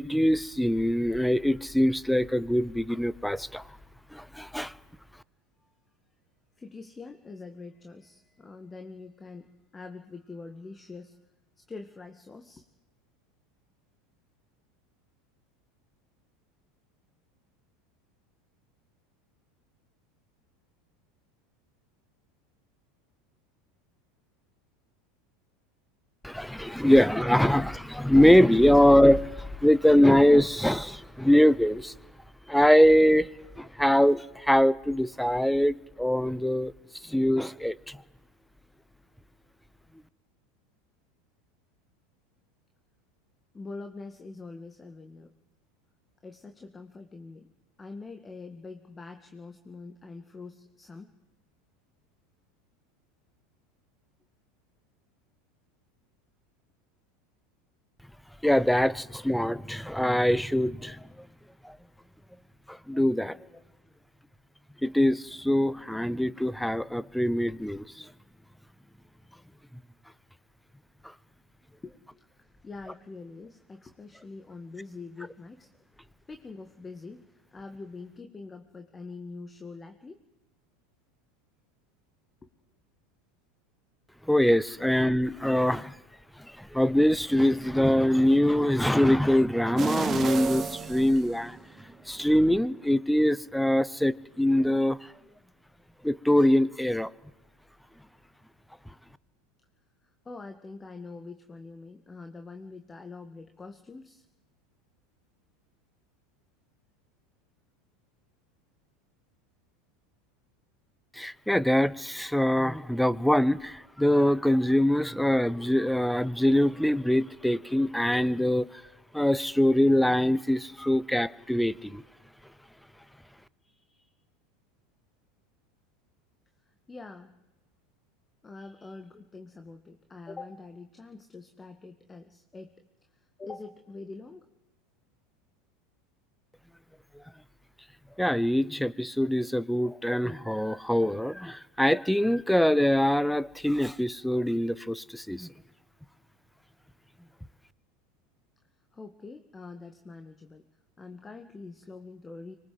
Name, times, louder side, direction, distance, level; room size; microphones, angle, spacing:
voice 1, 0.0-3.6 4.1-4.7 26.2-31.9 32.5-33.3 33.6-36.7 37.0-38.0 58.4-61.0 61.6-61.8 62.7-63.4 64.8-68.1 84.3-86.0 86.4-91.6 92.1-95.1 96.0-97.1 111.1-118.8 119.1-122.0 138.2-145.5, equal, ahead, 1.0 m, -23 dB
voice 2, 6.6-11.2 11.7-12.6 43.5-45.3 46.2-47.5 47.8-51.1 63.5-63.6 71.8-75.7 76.3-77.2 77.5-80.2 82.4-82.5 84.8-84.9 100.3-104.2 123.6-124.1 126.9-127.4 128.4-132.8 133.1-134.5 148.9-150.6 151.0-152.6, left 3 dB, 20° left, 2.0 m, -44 dB
sound 1, 89.8-91.9 92.4-92.5, right 7 dB, 35° right, 1.8 m, -33 dB
25.5 x 22.5 x 7.8 m
hypercardioid pair, 85°, 0 cm